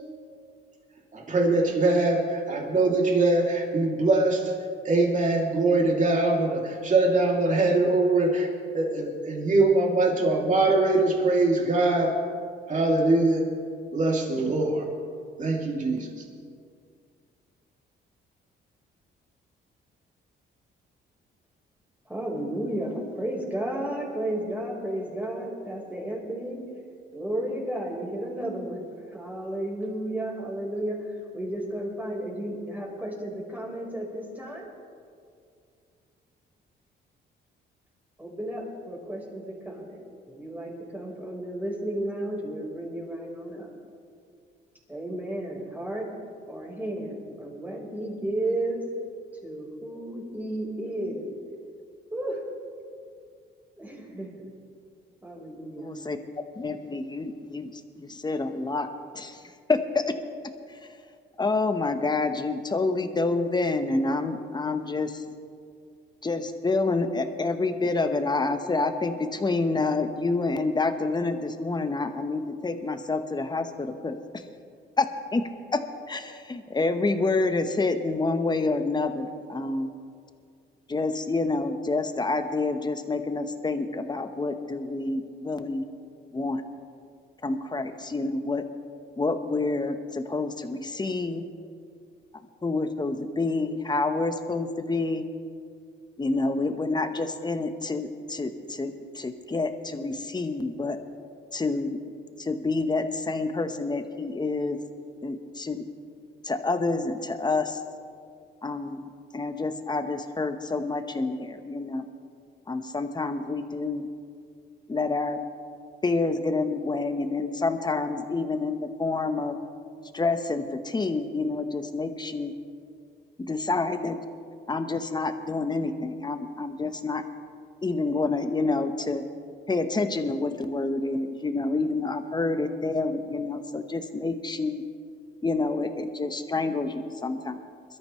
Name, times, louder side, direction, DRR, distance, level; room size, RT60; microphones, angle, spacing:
voice 1, 1.1-4.5 4.8-12.1 12.7-13.5 13.9-14.9 15.4-16.1, right 2 dB, 40° right, -1 dB, 2.8 m, -23 dB
voice 2, 22.1-26.6 27.1-31.0 31.3-34.7 38.2-43.7 44.9-46.1 46.5-48.8 49.4-51.2 52.1-52.4 53.8-54.5 55.2-55.9, right 1 dB, 10° right, -2 dB, 4.4 m, -33 dB
voice 3, 55.8-56.2 56.6-58.9 59.1-59.4 59.7-60.1 60.7-60.8 61.4-65.2 66.2-74.4 75.0-75.4 75.7-75.8 76.1-79.9 80.9-85.8 86.3-86.6 87.4-88.6 89.2-91.4 92.6-95.3 96.2-101.0 101.5-102.0 102.4-104.8 105.2-105.8 106.4-107.8 108.6-112.0 112.7-114.1 114.9-115.4 116.0-119.5 120.1-122.5 123.4-124.2 124.7-127.2 127.8-129.2 129.7-134.8 135.4-137.6, left 3 dB, 20° left, 8 dB, 1.1 m, -28 dB
22.5 x 13.0 x 3.2 m, 2.3 s
cardioid pair, 90°, 20 cm